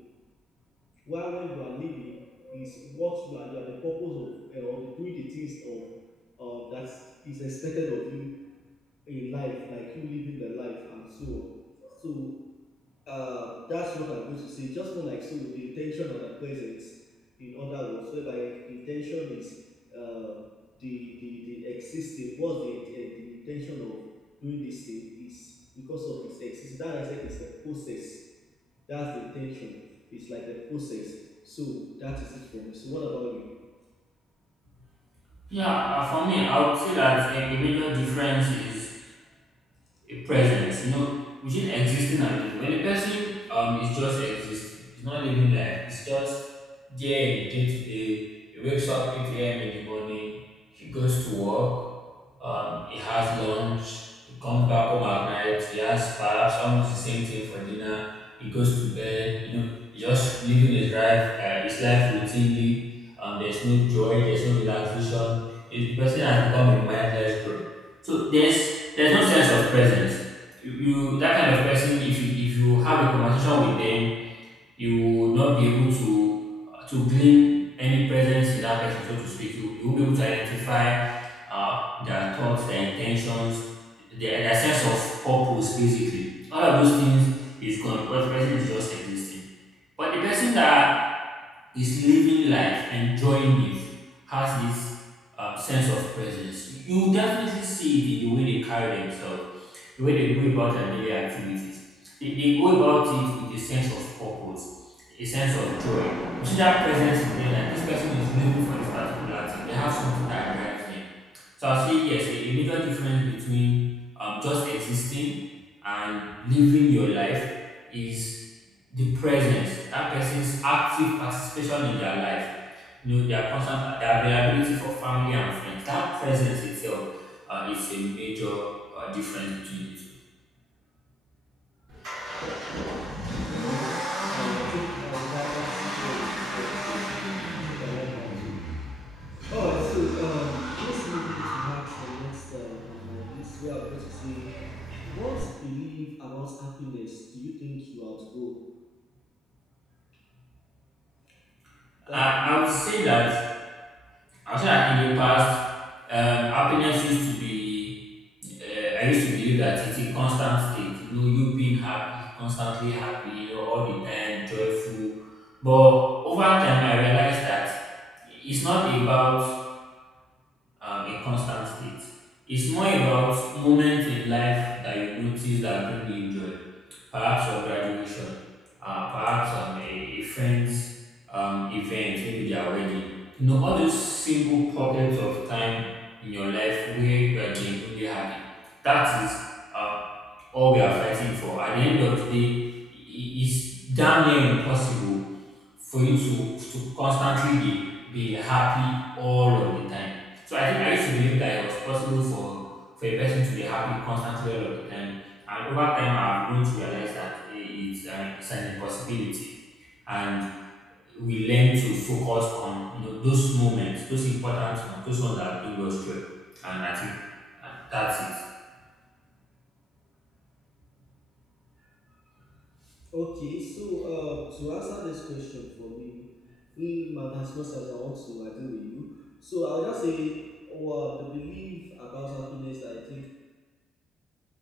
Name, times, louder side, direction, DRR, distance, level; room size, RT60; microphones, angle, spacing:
voice 1, 1.1-6.0 6.4-7.0 7.2-8.3 9.1-11.5 11.8-12.3 13.1-16.9 17.4-19.5 19.9-20.4 20.8-24.0 24.4-28.2 28.9-29.7 30.1-31.1 31.4-33.4 133.5-133.9 134.3-137.1 137.5-138.6 139.5-144.5 145.0-148.5 152.1-153.1 196.0-196.3 223.1-226.3 226.8-229.0 229.4-233.3, left 1 dB, 55° left, -4 dB, 0.6 m, -35 dB
voice 2, 35.5-38.9 40.1-41.1 41.4-44.6 44.9-46.3 46.9-48.3 48.5-50.4 50.8-51.9 52.4-54.0 54.3-58.0 58.4-62.9 63.2-65.4 65.7-67.6 68.0-68.7 69.0-70.2 70.6-74.2 74.8-81.2 81.5-83.6 84.1-89.4 90.0-91.0 91.7-93.9 94.3-94.9 95.4-99.4 99.7-101.8 102.2-104.6 105.1-111.0 111.6-115.4 115.8-117.5 117.9-118.4 118.9-122.5 123.0-127.0 127.5-129.9 152.1-153.5 154.5-155.6 156.1-158.0 158.4-165.1 165.6-167.7 168.2-169.6 170.8-171.9 172.5-176.6 177.1-178.3 178.8-180.9 181.3-183.1 183.4-185.9 186.2-188.4 188.8-189.4 189.7-190.0 190.5-195.3 195.9-200.2 200.5-202.6 203.0-205.2 205.5-209.5 210.1-210.5 211.1-216.2 216.6-217.2 217.6-218.3, left 1 dB, 25° right, -8 dB, 0.9 m, -24 dB
sound 1, 105.5-110.7, equal, 10° right, 0.3 m, -34 dB
Accelerating revving vroom, 131.9-145.4, equal, 90° right, 1.3 m, -34 dB
2.6 x 2.5 x 2.4 m, 1.4 s
cardioid pair, 130°, 0 cm